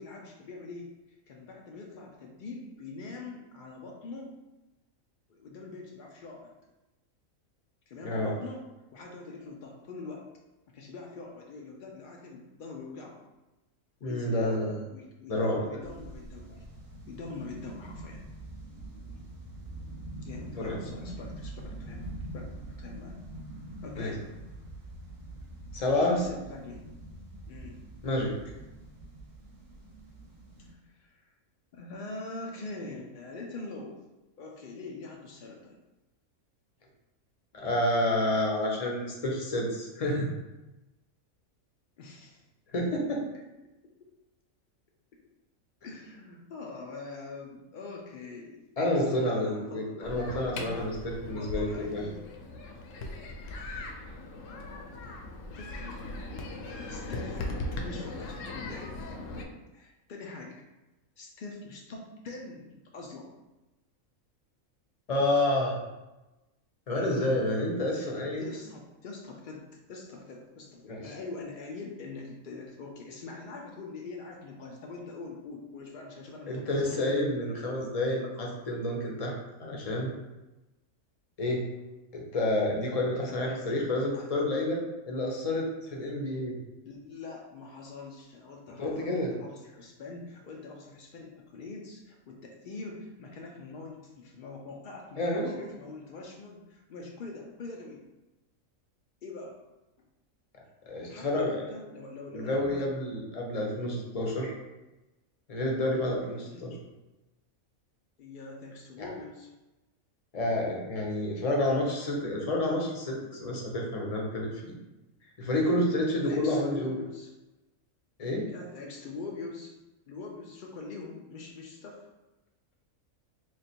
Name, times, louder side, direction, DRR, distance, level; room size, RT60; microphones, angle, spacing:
voice 1, 0.0-4.3 5.3-6.5 7.9-8.6 8.9-10.3 10.7-13.2 14.0-14.6 14.9-16.6 17.1-18.2 20.2-23.2 23.8-24.2 25.9-26.9 27.5-27.8 30.6-31.3 31.7-34.0 34.4-35.7 42.0-42.4 45.8-48.6 49.0-50.7 51.3-52.2 55.0-55.2 55.6-56.1 56.9-57.5 57.8-59.0 59.7-60.6 61.2-63.3 67.9-69.6 69.9-77.1 77.5-77.6 83.2-83.8 84.1-84.3 86.8-98.0 99.2-99.6 101.1-102.9 106.3-106.6 108.2-109.5 115.5-115.8 116.2-117.3 118.5-119.8 120.1-122.0, left 3 dB, 85° left, 0 dB, 0.4 m, -43 dB
voice 2, 8.0-8.3 14.0-14.8 15.3-15.7 20.5-20.8 24.0-24.1 25.7-26.2 28.0-28.3 37.5-40.3 42.7-43.2 48.8-52.0 65.1-65.8 66.9-68.4 70.9-71.1 76.5-80.1 81.4-81.6 82.1-84.8 85.1-86.5 88.8-89.3 95.2-95.7 100.9-101.6 102.3-104.5 105.5-106.7 109.0-109.1 110.3-114.7 115.4-116.9 118.2-118.4, left 1 dB, 40° left, -1 dB, 0.6 m, -29 dB
sound 1, 15.8-30.7, right 1 dB, 20° right, 0.6 m, -44 dB
sound 2, 50.0-59.4, left 2 dB, 70° left, 0.9 m, -39 dB
3.3 x 2.4 x 4.1 m, 1.0 s
omnidirectional pair, 1.4 m